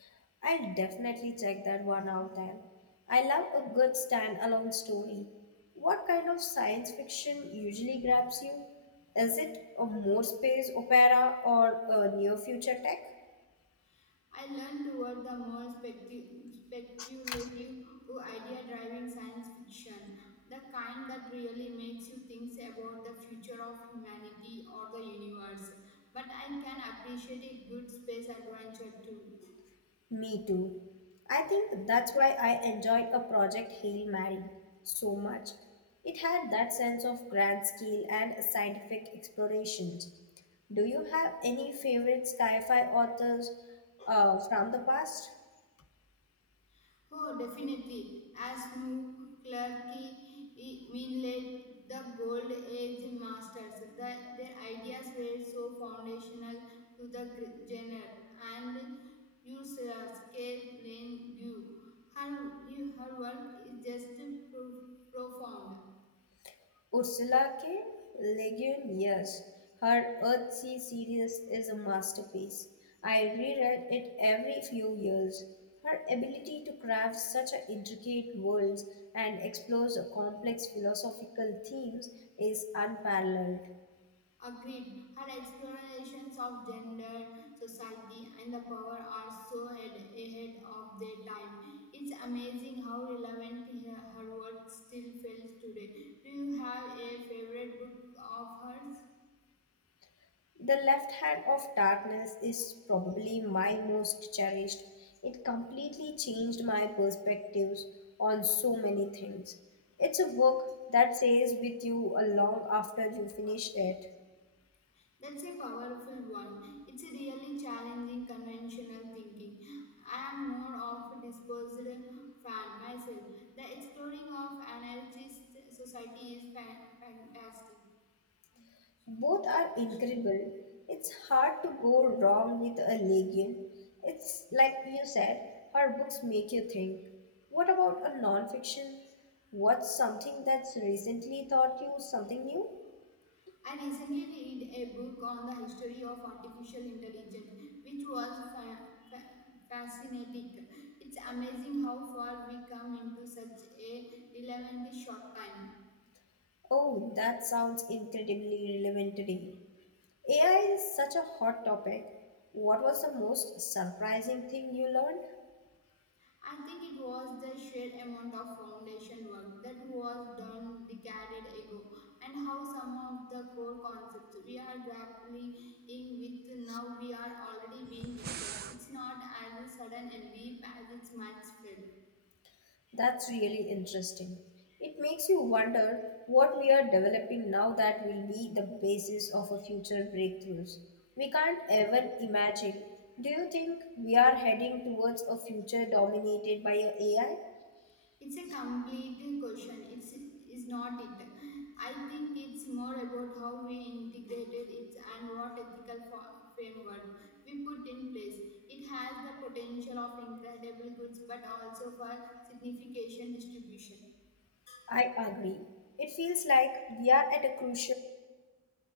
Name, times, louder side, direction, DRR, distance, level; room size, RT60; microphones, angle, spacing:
voice 1, 0.4-2.6 3.1-5.3 5.8-8.7 9.1-13.0 17.0-17.4 30.1-30.7 31.3-34.5 34.9-35.4 36.0-39.0 39.4-40.1 40.7-43.5 44.1-45.3 66.9-69.4 69.8-72.6 73.0-75.4 75.8-78.8 79.1-82.1 82.4-83.6 100.6-104.8 105.2-107.8 108.2-109.6 110.0-114.0 129.1-130.5 130.9-133.6 134.0-135.4 135.7-137.0 137.5-139.0 139.5-142.7 156.7-159.5 160.2-162.0 162.5-165.2 182.9-184.4 184.8-190.8 191.2-192.8 193.2-197.4 214.9-215.7 216.0-217.9, left 3 dB, 75° left, 10 dB, 1.3 m, -30 dB
voice 2, 13.9-29.5 44.0-44.1 46.7-59.1 59.4-64.8 65.1-65.8 84.4-98.9 115.0-127.8 128.5-128.6 129.7-130.1 139.0-139.1 143.4-155.7 166.2-181.9 182.9-183.0 184.7-184.8 197.8-206.3 206.6-208.4 208.7-214.0 214.7-214.9, left 1 dB, 30° left, 2 dB, 5.4 m, -43 dB
sound 1, 177.8-178.8, right 7 dB, 45° right, 1.0 m, -42 dB
24.0 x 23.5 x 9.2 m, 1.4 s
head